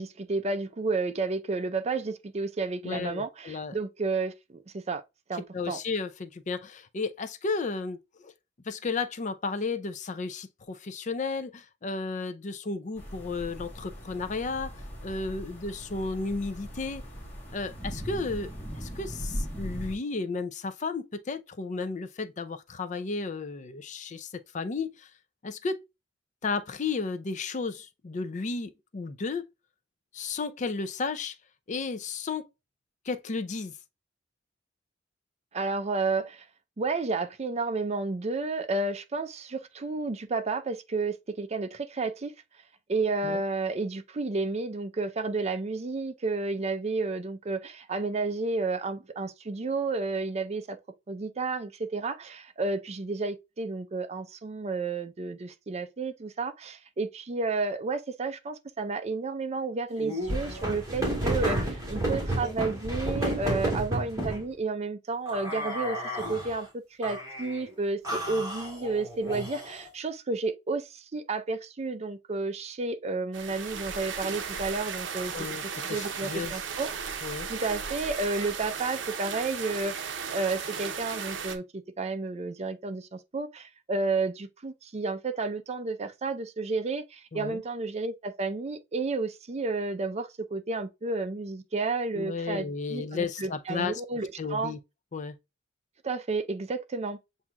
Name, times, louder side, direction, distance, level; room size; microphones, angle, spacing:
voice 1, 0.0-5.0 5.3-5.8 35.5-36.4 36.8-42.3 42.9-50.8 51.1-75.3 75.9-76.9 77.5-94.8 96.0-97.2, right 3 dB, 35° right, 0.5 m, -31 dB
voice 2, 2.8-3.8 5.5-8.3 8.6-14.7 15.0-17.0 17.5-24.3 24.5-25.1 25.4-25.8 26.4-29.5 30.1-31.4 31.7-32.5 33.1-33.7 43.2-43.4 75.3-76.6 77.2-77.5 87.3-87.6 92.1-94.0 94.4-94.8 95.1-95.4, left 4 dB, 40° left, 0.5 m, -33 dB
sound 1, 13.0-20.0, equal, 10° left, 1.5 m, -39 dB
sound 2, 60.0-64.4 65.3-66.6 67.0-67.6 68.0-69.9, right 1 dB, 20° right, 2.2 m, -31 dB
sound 3, 73.3-81.6, right 6 dB, 80° right, 0.6 m, -36 dB
7.3 x 2.7 x 2.2 m
head